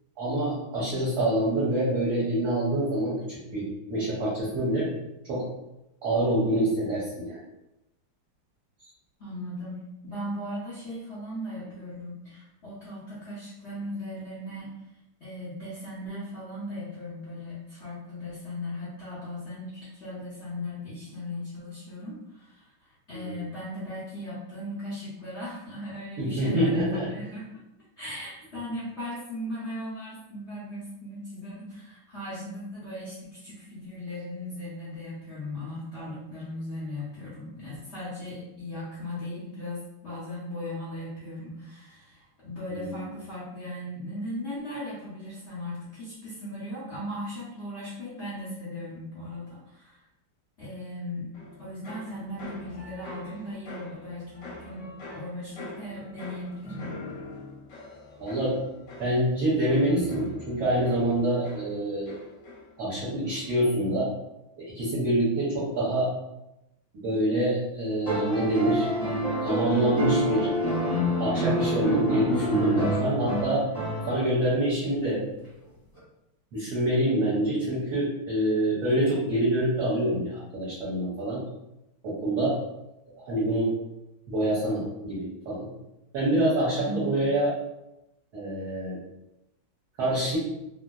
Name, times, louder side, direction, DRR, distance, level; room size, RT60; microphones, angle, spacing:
voice 1, 0.2-4.9 5.3-5.4 6.0-7.4 23.1-23.4 26.2-27.1 42.7-43.0 58.2-58.5 59.0-62.1 62.8-64.1 64.6-66.1 66.9-68.9 69.4-70.5 71.2-73.6 74.1-75.2 76.5-81.4 82.0-82.6 83.3-83.7 84.3-85.7 86.1-87.5 88.3-89.0 90.0-90.4, right 1 dB, 60° right, -7 dB, 1.2 m, -26 dB
voice 2, 9.2-14.7 15.2-27.5 28.0-50.0 50.6-51.3 51.6-54.8 55.1-57.0 86.8-87.2, left 1 dB, 85° left, -9 dB, 0.6 m, -38 dB
sound 1, 51.3-63.0 63.2-63.8, left 2 dB, 60° left, 0.9 m, -44 dB
sound 2, 68.0-74.5 76.0-76.1, equal, 30° left, 0.3 m, -27 dB
3.2 x 2.6 x 2.2 m, 0.90 s
omnidirectional pair, 2.3 m